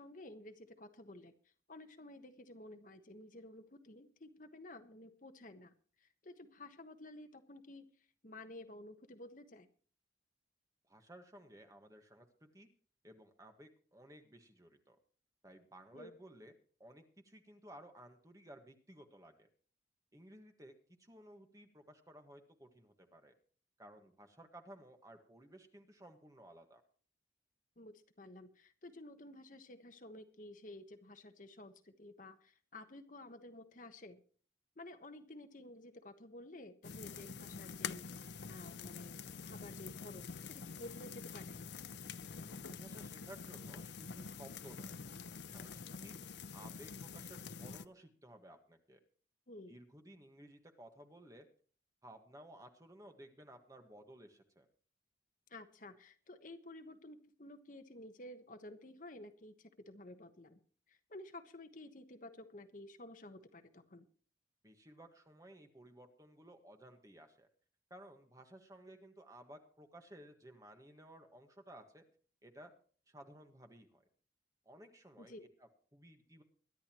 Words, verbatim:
সঙ্গে ইংরেজিতে কথা বললে অনেক সময় দেখি যে মনে হয় যে নিজের অনুভূতি ঠিকভাবে না মানে পৌঁছায় না। তো এই যে ভাষা বদলালে তখন কি মানে বা অনুভূতি বদলে যায়? ভাষার সঙ্গে আমাদের সংস্কৃতি এবং আবেগ অনেক বেশি জড়িত। তাই হুম। বাংলায় বললে অনেক কিছুই কিন্তু আরো আন্তরিক আর ব্যক্তিগত লাগে। ইংরেজিতে কিছু অনুভূতি প্রকাশ করা হয়তো কঠিন হতে পারে, কারণ ভাষার কাঠামো আর পরিবেশ কিন্তু সম্পূর্ণ আলাদা। বুঝতে পারলাম। তো এই যে নতুন ভাষা শেখার সময় কি সেই যে ভাষার যে সংস্কৃতি বা আবেগও আমাদের মধ্যে আসে? মানে অনেকদিন এই যে ইংরেজিতে কথা বললে তখন এই যে ভাষার যে আ মানে ভাবার যে ধরন সেটা কি বদলে যেতে পারে? নতুন ভাষা শেখার জন্য শুধু শব্দ নয়, সংস্কৃতি, আবেগ প্রকাশের ধরনও শিখতে হবে আপনাকে। হুম। দীর্ঘদিন ইংরেজিতে কথা বললে ভাবনা ও আচরণেও দেখবেন আপনার বদল এসেছে। আচ্ছা। তো এই পরিবর্তনগুলো কি এই যে নিজের অজান্তেই হয় নাকি ইচ্ছাকৃতভাবে বদলান? মানে সবসময় কি এই যে ইতিবাচক নাকি সমস্যা হতে পারে তখন? বেশিরভাগ সময় এই পরিবর্তনগুলো অজান্তেই আসে, কারণ ভাষার সঙ্গে কিন্তু আবেগ প্রকাশের যে মানিয়ে নেওয়ার অংশটা আছে, এটা সাধারণভাবেই হয়। অনেক সময় জি। এটা খুবই ইতিবাচক,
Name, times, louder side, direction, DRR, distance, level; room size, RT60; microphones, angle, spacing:
voice 1, 0.0-1.3 1.7-5.7 6.0-7.9 8.2-9.7 15.9-16.1 27.8-34.2 34.8-41.6 49.5-49.7 55.5-60.6 60.9-64.1 75.2-75.4, left 1 dB, 45° left, 7 dB, 1.2 m, -53 dB
voice 2, 10.8-12.7 13.0-15.0 15.4-16.5 16.8-19.5 20.1-23.3 23.8-26.8 42.4-44.9 45.4-46.2 46.5-49.0 49.7-51.5 52.0-54.7 64.6-67.5 67.9-72.0 72.4-72.7 73.1-74.0 74.6-75.3 75.6-76.4, right 1 dB, 20° right, 5 dB, 1.6 m, -57 dB
sound 1, 36.8-47.9, left 5 dB, 70° left, 0.7 m, -47 dB
22.5 x 11.5 x 3.0 m, 0.44 s
head